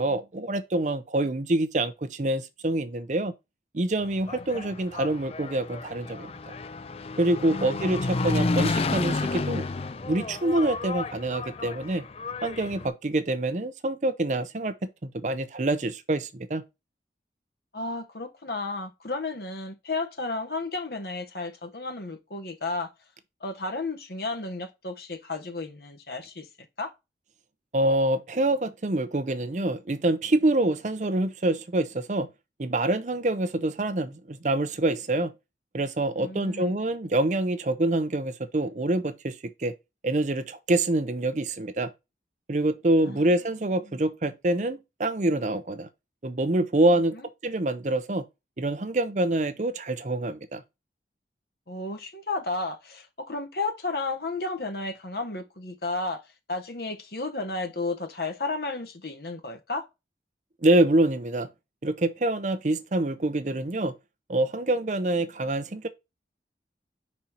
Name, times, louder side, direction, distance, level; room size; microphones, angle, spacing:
voice 1, 0.0-3.3 3.7-6.5 7.2-9.7 10.1-12.0 12.4-16.6 27.7-32.3 32.6-35.3 35.7-39.7 40.0-41.9 42.5-45.9 46.2-47.1 47.4-48.2 48.6-50.6 60.6-61.5 61.8-64.0 64.3-65.9, right 2 dB, 45° right, 0.6 m, -26 dB
Engine, 4.0-12.9, left 3 dB, 35° left, 0.4 m, -31 dB
voice 2, 7.4-8.0 17.7-22.9 23.4-26.5 26.8-26.9 36.2-36.8 43.0-43.3 43.9-44.0 47.1-47.2 51.7-56.2 56.5-59.9, left 3 dB, 60° left, 1.3 m, -33 dB
5.3 x 4.3 x 4.3 m
head